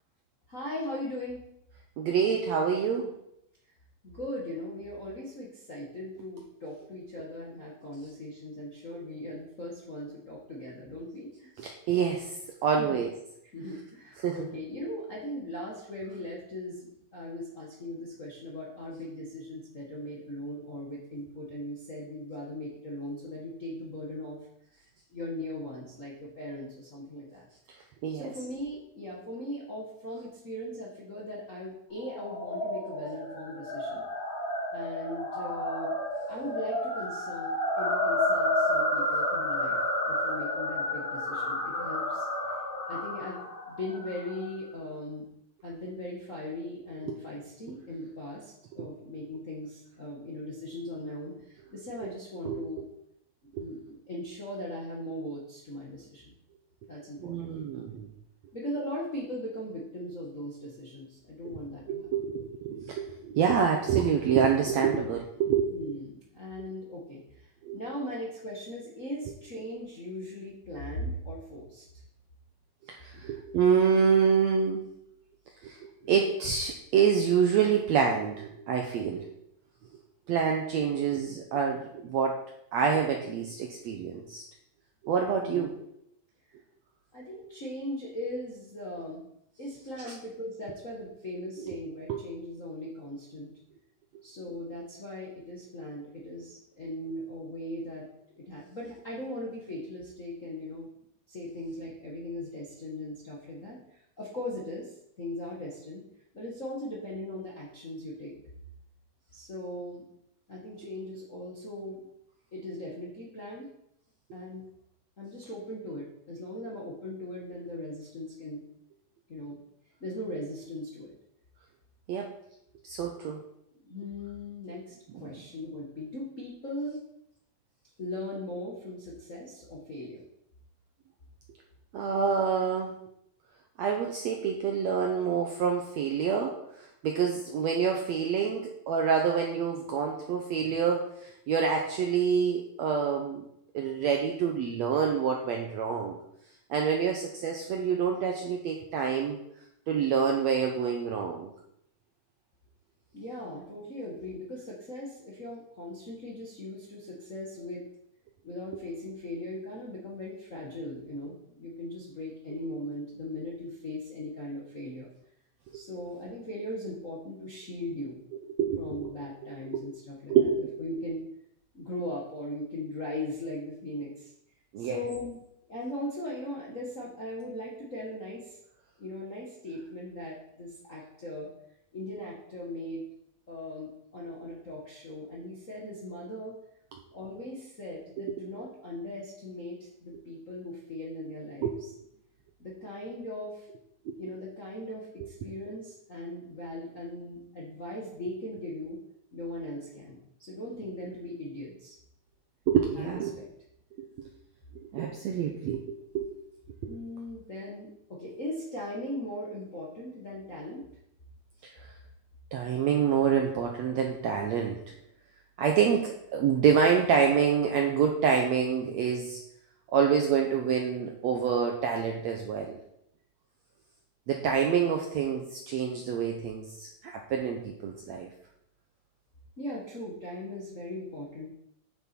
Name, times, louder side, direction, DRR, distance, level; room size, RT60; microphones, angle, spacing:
voice 1, 0.5-1.4 4.0-11.5 12.8-13.0 13.5-24.4 25.1-27.4 28.1-34.0 34.7-35.9 36.3-39.8 40.0-42.3 42.9-45.3 45.6-52.8 53.5-56.3 56.9-57.5 58.5-62.1 64.8-65.0 65.7-72.0 85.4-85.7 87.1-89.2 89.6-93.5 94.2-98.1 98.3-100.9 101.3-106.0 106.3-108.3 109.3-110.0 110.5-112.1 112.5-113.7 114.3-114.6 115.2-118.6 119.3-119.6 120.0-121.1 123.8-127.0 128.0-130.2 153.1-157.8 158.4-165.1 165.7-168.2 168.8-170.5 170.8-171.2 171.7-174.3 174.8-175.4 175.7-178.6 179.0-181.5 181.9-183.0 183.5-186.6 187.1-191.9 192.6-193.7 194.2-199.0 199.3-201.9 202.9-203.1 203.4-203.5 206.9-210.9 229.6-231.5, left 1 dB, 45° left, -5 dB, 1.1 m, -39 dB
voice 2, 2.0-3.1 11.6-12.4 12.6-13.1 14.2-14.5 28.0-28.3 48.8-48.9 52.4-52.6 53.5-53.6 57.2-58.1 61.4-61.6 61.9-65.7 67.6-67.8 72.9-74.8 75.6-79.2 80.3-82.4 82.7-84.4 85.0-85.7 90.0-90.1 91.6-91.8 92.1-92.2 122.1-122.3 122.8-123.4 125.1-125.3 131.9-133.0 133.8-143.4 143.7-146.2 146.7-149.4 149.9-151.5 165.7-165.8 168.6-169.1 169.7-169.8 170.3-170.8 174.7-175.0 191.6-191.7 194.1-194.2 195.2-195.3 202.7-203.3 204.0-204.3 204.7-206.3 206.8-207.0 211.8-211.9 212.5-214.8 215.6-219.4 219.9-222.8 224.3-228.3, right 7 dB, 75° right, 2 dB, 1.6 m, -27 dB
sound 1, 32.0-44.4, left 1 dB, 65° left, 4.9 m, -31 dB
9.4 x 6.9 x 4.4 m, 0.76 s
omnidirectional pair, 4.0 m